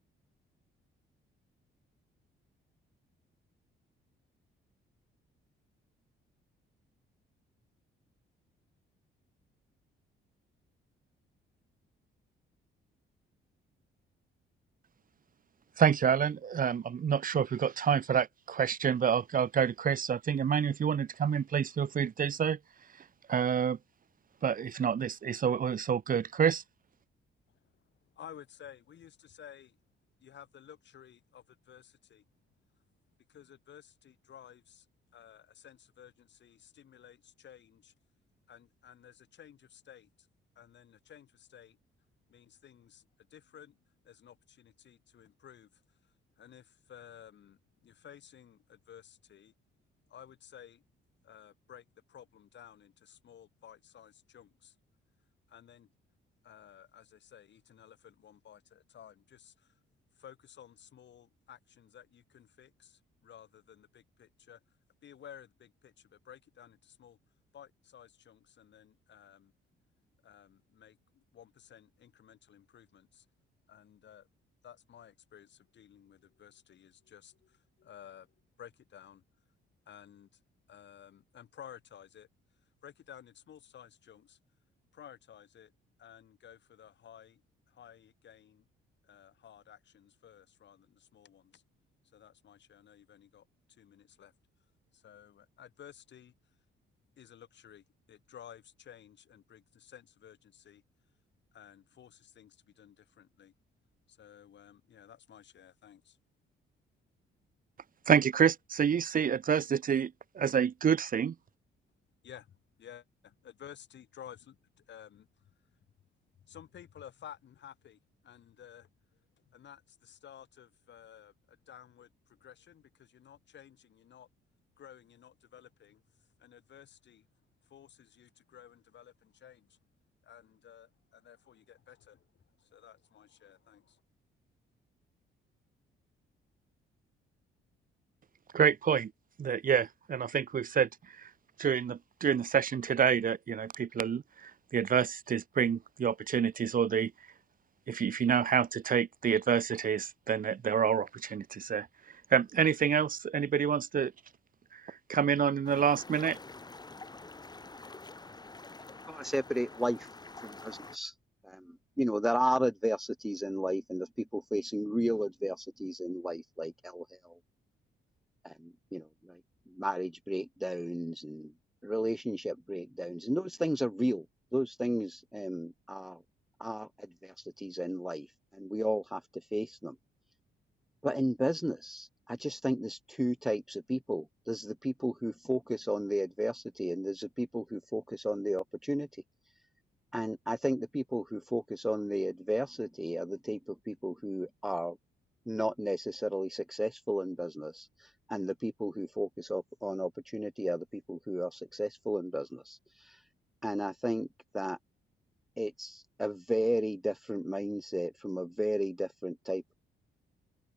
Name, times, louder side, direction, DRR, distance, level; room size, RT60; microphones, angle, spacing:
voice 1, 15.8-22.6 23.3-23.8 24.4-26.6 108.1-111.3 138.5-139.1 139.4-140.9 141.2-141.3 141.6-147.1 147.9-151.9 152.3-154.1 154.7-156.4, right 7 dB, 45° right, 1.1 m, -28 dB
voice 2, 27.5-29.8 30.2-32.2 33.3-34.9 35.1-37.9 38.5-40.3 40.6-41.8 42.3-43.8 44.0-49.5 50.1-50.8 51.2-54.8 55.5-55.9 56.4-59.8 60.2-64.6 65.0-67.2 67.5-69.5 70.2-73.3 73.7-74.3 74.6-78.3 78.6-79.2 79.9-80.4 80.7-82.3 82.8-84.4 84.9-85.7 86.0-87.4 87.7-88.7 89.0-91.6 92.1-94.3 94.9-96.3 97.2-100.8 101.5-103.5 104.1-106.2 112.2-115.5 116.4-118.9 119.4-124.3 124.8-126.0 126.4-127.3 127.6-129.8 130.2-134.0, left 9 dB, 65° left, 5.9 m, -54 dB
sound 1, 155.6-161.0, left 3 dB, 20° left, 7.1 m, -48 dB
voice 3, 159.1-160.1 160.4-161.1 161.4-167.0 168.4-169.4 169.7-171.5 171.8-174.3 174.5-176.2 176.6-178.3 178.5-179.2 179.5-180.0 181.0-189.1 190.1-195.0 195.5-197.9 198.3-202.8 203.6-204.3 204.5-204.8 205.6-209.7, equal, ahead, 0.8 m, -33 dB
open air
cardioid pair, 90°, 20 cm